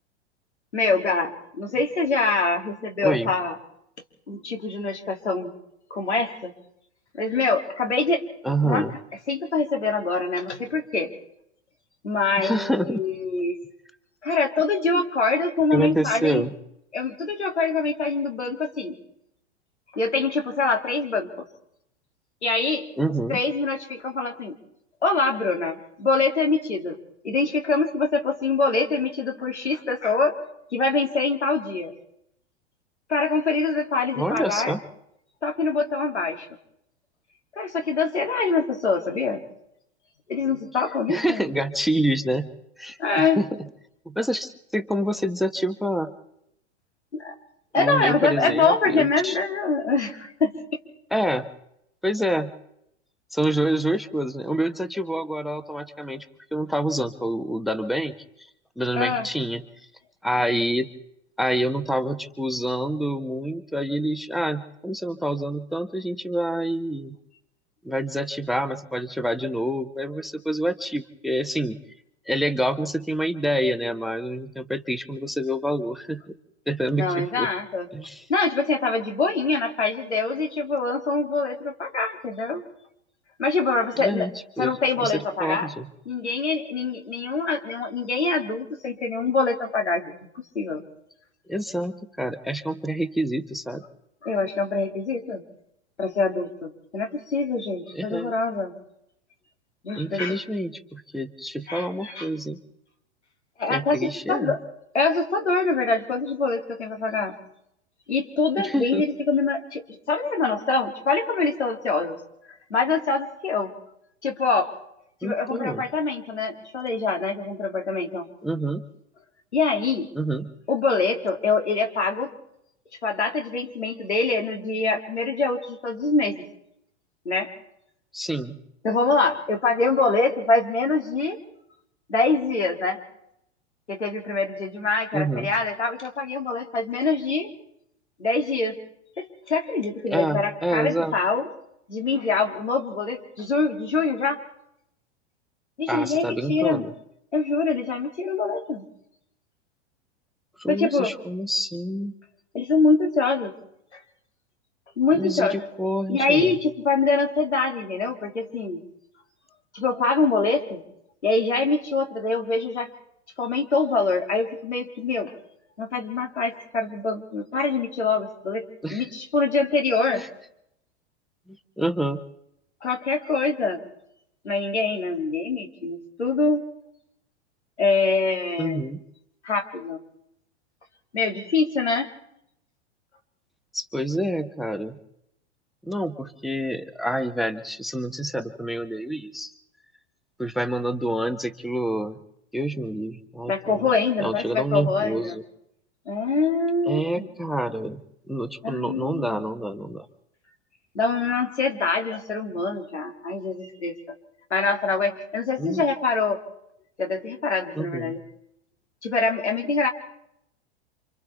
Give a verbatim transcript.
Meu, Gá, não sei se você já recebeu Oi. essa, um tipo de notificação como essa, mas, meu, acabei de. Aham. Nossa, é sempre que eu tô recebendo agora, né? Não sei por quê. Mas, cara, todo dia eu acordo com O que uma aconteceu? mensagem. Eu, todo dia eu acordo com uma mensagem do banco assim. E eu tenho, tipo, sei lá, três bancos. E aí, os Uhum. três me notificam falando assim: Olá, Bruna, boleto emitido. Identificamos que você possui um boleto emitido por X pessoa que vai vencer em tal dia. Para conferir os detalhes e Olha só. pagar, toque no botão abaixo. Cara, isso aqui dá ansiedade nas pessoas, sabia? Eles não se tocam nisso? Gatilhos, né? É, Mas acho que como você desativa é, no não, é, meu, por é bom, exemplo, porque eu mesmo. ti- É, pois é. São as duas, as duas coisas, né? O meu desativou agora automaticamente porque eu não tava usando. Foi o, o da Nubank, o da Nubank Ah, tinha. Aí, aí eu não tava, tipo, usando muito. Aí eles, ah, como você não tá usando tanto, a gente vai, vai desativar, mas você pode ativar de novo. Aí você depois o ativo. Porque, assim, é legal que você tem uma ideia, né? Mas ao mesmo tempo é triste quando você vê o valor, dependendo do não, que for. exato. Não, tipo assim, eu tava de boinha, na paz de Deus, e tipo, lançam um boleto pra pagar, entendeu? Mas, tipo, pra você, É, tipo, você não tem boleto pra pagar? misericórdia. Ninguém é, nin- nenhum, nenhum- ninguém é adulto sem ter nenhum boleto pra pagar, gente. Impossível. Exato, cara. Acho que é um pré-requisito, sabe? Eu acho que é um pré-requisito pra ser adulto. Não é possível, gente. Coisa É, horrorosa. Gente, coisa- infelizmente, porque te falar uma coisa, hein? é É até triste, é. assustador. É assustador, na verdade, quanto de boleto que eu tenho pra pagar. E toda vez eles ficam me. ma- Tipo, só pra você ter uma noção, tipo, olha como eles estão ansiosos. Mais ansiosos que eu. Tipo, ó, tipo, eu comprei um Então, apartamento, né? Te falei já, né? Que eu comprei um apartamento. uhum, E aí, uhum. o boleto, eu, ele é pago, tipo, a data de vencimento dele é no dia, primeiro dia útil de todos os meses, né? Sim. Então vamos lá, eu paguei um boleto faz menos de dez dias, né? Porque teve o primeiro dia de maio, que era Uhum. feriado e tal, então eu paguei um boleto faz menos de dez dias. Você você acredita que eles tiveram a É, é, cara de exato. pau de me enviar o novo boleto de junho, de junho já? Gente, Ah, você ninguém tá me tira. brincando? Eu juro, eles já me tiram o boleto. Então, tipo, Cruzes, como assim? eles são muito ansiosos. Muito ansiosos. E Misericórdia. aí, tipo, vai me dando ansiedade, entendeu? Porque assim, tipo, eu pago um boleto e aí já emiti outra, daí eu vejo já, tipo, aumentou o valor. Aí eu fico meio que, meu, não faz de matar esse cara do banco. Meu, para de emitir logo esse boleto. Emite, tipo, no dia anterior. Uhum. Qualquer coisa. Mas ninguém, não, ninguém emite. Isso tudo é Uhum. rápido. Meio difícil, né? Pois é, cara. Não, porque. Ai, velho, sendo muito sincero, eu também odeio isso. Pois vai mandando antes aquilo. Deus me livre. Ai, Vai cara. corroendo, Não, não parece chega que a dar vai um corroendo. nervoso. Ah, É, cara. No- tipo, não, não dá, não dá, não dá. dá uma ansiedade no ser humano já. Ai, Jesus Cristo. Mas nossa, não aguento. Eu não sei se você já Hum, reparou. Já deve ter reparado isso, na uhum. verdade. Tipo, era, é muito engraçado.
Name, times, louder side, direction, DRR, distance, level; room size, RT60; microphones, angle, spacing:
voice 1, 0.7-3.5 4.3-5.5 5.9-6.5 7.1-8.2 8.6-8.8 9.3-11.1 12.0-13.6 14.2-16.4 16.9-18.9 19.9-21.4 22.4-22.9 23.3-24.6 25.0-27.0 27.2-30.4 30.7-31.9 33.1-34.7 35.4-36.5 37.5-39.4 40.3-41.4 43.0-43.4 47.1-47.3 47.7-50.5 59.0-59.3 77.0-77.9 78.3-82.6 83.4-84.3 84.6-85.7 86.1-90.1 90.5-90.8 94.2-95.4 96.0-98.7 99.8-100.4 101.7-102.3 103.6-104.6 104.9-107.4 108.1-112.2 112.7-113.7 114.2-114.7 115.2-118.3 119.5-120.1 120.7-122.3 123.0-126.4 127.2-127.5 128.8-131.4 132.1-133.0 133.9-137.5 138.2-138.7 139.2-141.5 141.9-144.4 145.8-146.9 147.3-148.8 150.7-151.1 152.5-153.5 155.0-155.6 156.1-158.8 159.7-160.8 161.2-162.9 163.4-165.3 165.8-170.2 172.8-173.8 174.4-176.6 177.8-178.8 179.4-180.0 181.1-182.1 193.5-195.4 196.1-197.3 198.6-199.4 200.9-203.9 204.5-206.4 207.0-208.2 209.0-209.9, left 4 dB, 85° left, 3 dB, 2.8 m, -24 dB
voice 2, 8.4-8.9 12.4-13.0 14.9-15.0 15.7-16.5 23.0-23.4 34.2-34.8 41.1-42.5 42.8-43.5 44.1-46.1 47.7-49.4 51.1-51.5 52.0-52.5 53.3-56.3 56.5-58.1 58.8-59.6 60.2-60.9 61.4-67.2 67.8-71.8 72.3-76.3 76.7-77.5 77.9-78.2 84.0-84.3 84.6-84.7 85.0-85.9 91.5-93.8 97.9-98.3 100.0-102.6 103.7-104.6 108.6-109.0 115.2-115.8 118.4-118.8 120.1-120.5 128.1-128.6 135.1-135.5 140.1-141.1 145.9-146.9 150.6-152.1 155.1-156.6 168.8-169.1 170.1-170.3 171.5-172.2 178.6-179.0 183.7-184.9 185.8-189.5 190.4-192.2 192.5-193.9 194.2-195.4 196.9-198.0 198.3-200.1 205.6-205.8 207.7-208.1, right 1 dB, ahead, 11 dB, 1.0 m, -27 dB
29.5 x 26.5 x 3.5 m, 0.77 s
hypercardioid pair, 100°, 33 cm